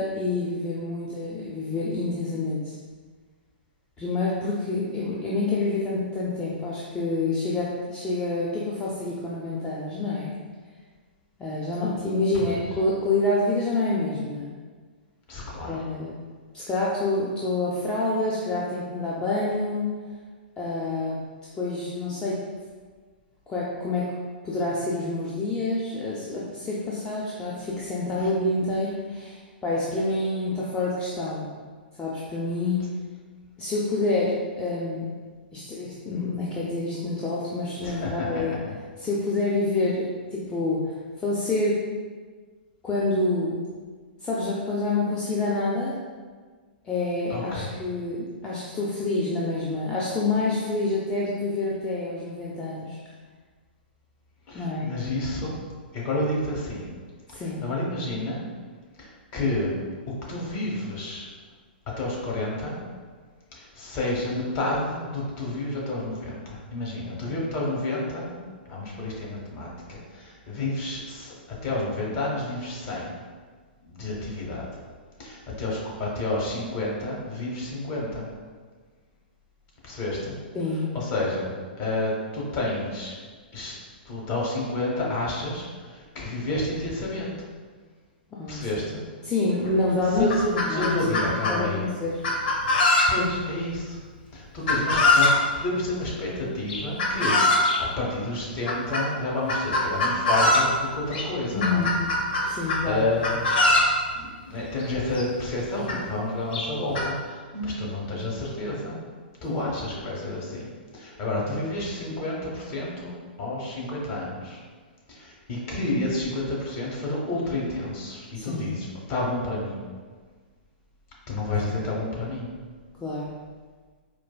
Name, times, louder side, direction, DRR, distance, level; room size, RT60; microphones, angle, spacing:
voice 1, 0.0-2.7 4.0-10.3 11.4-14.5 15.6-16.2 16.5-19.9 20.6-21.2 21.5-22.4 23.5-24.1 24.4-31.5 31.9-32.9 33.6-35.1 35.5-38.6 39.0-40.9 41.2-41.8 42.8-43.6 44.2-46.0 46.8-53.0 54.5-54.9 57.3-57.6 80.5-80.9 88.3-88.6 89.2-90.3 90.7-91.0 91.5-92.2 93.2-93.3 101.6-102.0 102.4-103.0 109.5-109.7 118.3-118.7 123.0-123.3, left 2 dB, 15° left, -6 dB, 0.4 m, -27 dB
voice 2, 15.3-15.8 28.2-28.3 37.8-38.8 47.3-47.8 54.5-55.6 55.9-56.9 57.3-58.4 59.0-59.8 60.1-61.3 62.0-62.8 63.5-68.3 68.7-71.3 71.6-73.1 73.9-74.7 75.2-78.2 79.8-80.4 80.9-83.2 83.5-83.8 84.0-87.5 88.5-89.0 90.0-91.8 93.1-94.0 94.3-101.9 102.4-103.4 104.1-109.0 109.4-114.6 115.1-119.8 121.3-122.5, left 2 dB, 35° left, -3 dB, 0.9 m, -30 dB
Chicken rooster, 89.7-89.8 90.1-91.6 92.2-93.4 94.7-95.4 96.7-97.8 98.7-99.0 99.5-100.7 101.1-101.3 101.6-102.9 103.2-103.9 104.8-104.9 105.1-105.2 105.9-106.0 106.5-107.1, left 2 dB, 65° left, 0.6 m, -22 dB
4.4 x 2.3 x 2.2 m, 1.5 s
figure-of-eight pair, 115°, 6 cm